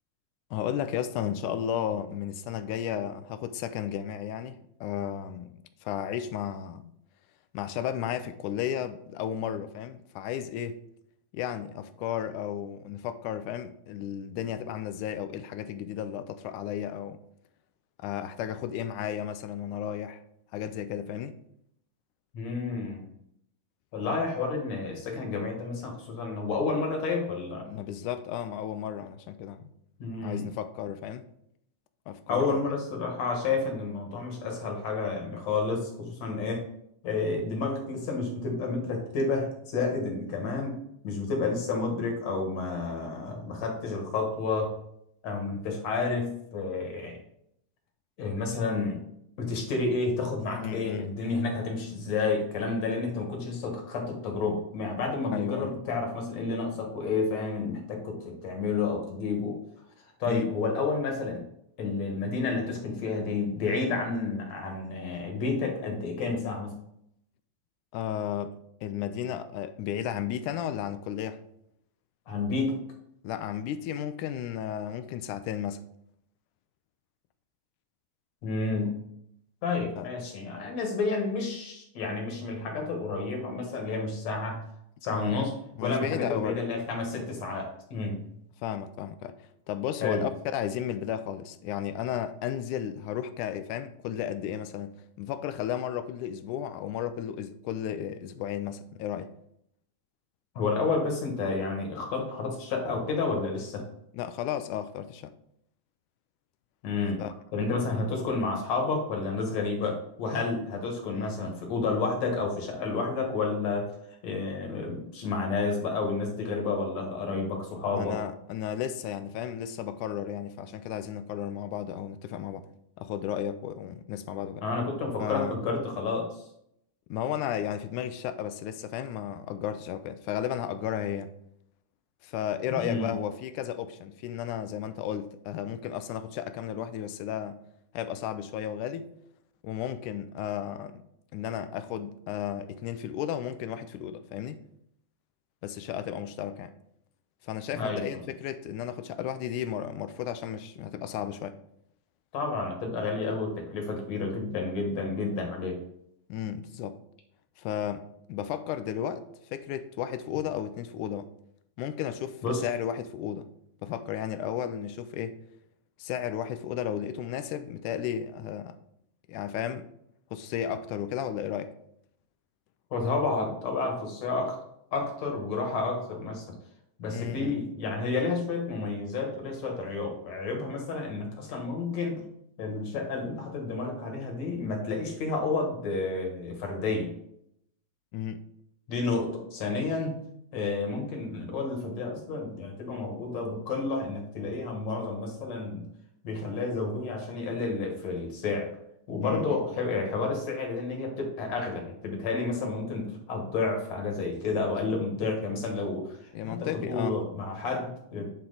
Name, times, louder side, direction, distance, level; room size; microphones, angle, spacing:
voice 1, 0.5-6.8 7.5-10.8 11.3-17.2 18.0-20.2 20.5-21.4 27.7-29.7 30.2-31.2 32.1-32.6 50.6-51.1 55.3-55.8 60.3-60.5 67.9-68.6 68.8-71.4 73.2-75.8 80.0-80.1 85.1-85.4 85.8-86.6 88.6-89.4 89.7-99.3 104.1-105.3 107.2-107.3 111.1-111.4 117.9-122.7 123.0-124.6 125.2-125.5 127.1-131.3 132.2-137.6 137.9-139.1 139.6-141.0 141.3-144.6 145.6-146.7 147.4-151.5 156.3-157.0 157.6-161.3 161.8-163.5 163.8-165.4 166.0-168.8 169.3-169.9 170.3-171.7 177.1-177.5 188.1-188.4 199.2-199.6 206.3-207.2, left 10 dB, 85° left, 2.0 m, -33 dB
voice 2, 22.3-23.1 23.9-27.7 30.0-30.5 32.3-36.7 37.0-44.8 45.2-47.2 48.2-49.0 49.4-59.6 60.2-61.5 61.8-66.8 72.3-72.8 78.4-79.0 79.6-84.6 85.0-85.5 85.8-88.3 90.0-90.3 100.6-103.8 106.8-107.2 107.5-113.9 114.2-118.2 124.6-126.4 132.7-133.1 147.7-148.2 152.3-155.8 162.4-162.7 172.9-174.6 174.9-176.5 177.0-182.3 182.6-187.2 188.9-190.2 190.5-195.8 196.2-198.7 199.1-208.3, left 4 dB, 65° left, 2.4 m, -30 dB
9.6 x 4.3 x 3.9 m
omnidirectional pair, 3.6 m